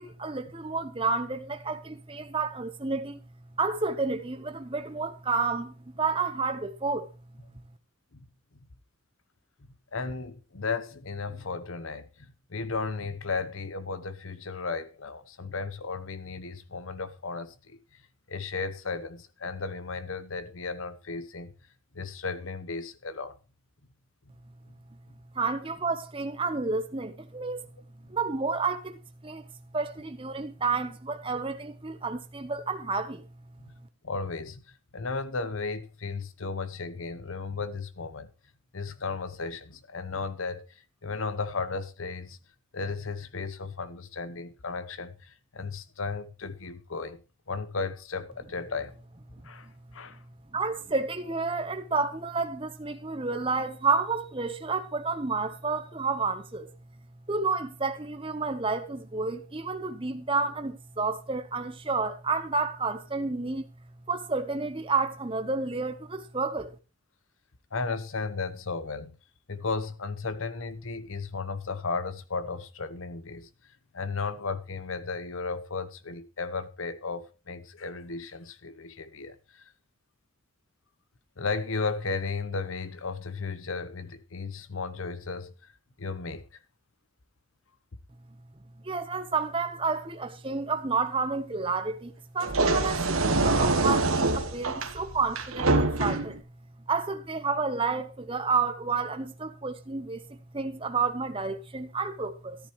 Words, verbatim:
a little more grounded, like I can face that uncertainty, uncertainty with a bit more calm than I had before. And that's enough for tonight. We don't need clarity about the future right now. Sometimes all we need is moment of honesty, a shared silence, and the reminder that we are not facing these struggling days alone. Thank you for staying and listening. It means the more I can explain, especially during times when everything feels unstable and heavy. Always. Whenever the weight feels too much again, remember this moment, these conversations, and know that even on the hardest days, there is a space of understanding, connection, and strength to keep going, one quiet step at a time. And sitting here and talking like this make me realize how much pressure I put on myself to have answers, to know exactly where my life is going, even though deep down I'm exhausted, unsure, and that constant need for certainty adds another layer to the struggle. I understand that so well because uncertainty is one of the hardest part of struggling days and not working whether your efforts will ever pay off makes every decision feel heavier. Like you are carrying the weight of the future with each small choices you make. Yes, and sometimes I feel ashamed of not having clarity, especially when I see people around me appearing so confident and excited, as if they have a life figured out while I'm still questioning basic things about my direction and purpose.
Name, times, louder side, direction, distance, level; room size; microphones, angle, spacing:
voice 1, 0.0-3.2 3.6-7.1 25.3-27.7 28.1-29.5 29.7-33.3 49.6-49.7 50.5-56.7 57.3-63.7 64.1-66.8 88.8-96.4 96.9-102.6, right 4 dB, 25° right, 0.9 m, -30 dB
voice 2, 9.9-17.8 18.3-21.5 21.9-23.4 34.0-34.6 34.9-38.3 38.7-40.7 41.0-42.4 42.7-47.2 47.5-48.9 49.4-50.2 67.7-69.2 69.5-73.5 73.9-79.6 81.4-85.5 86.0-86.5, left 4 dB, 75° left, 1.0 m, -34 dB
sound 1, 92.4-96.4, right 2 dB, 85° right, 1.4 m, -25 dB
13.5 x 10.5 x 3.1 m
head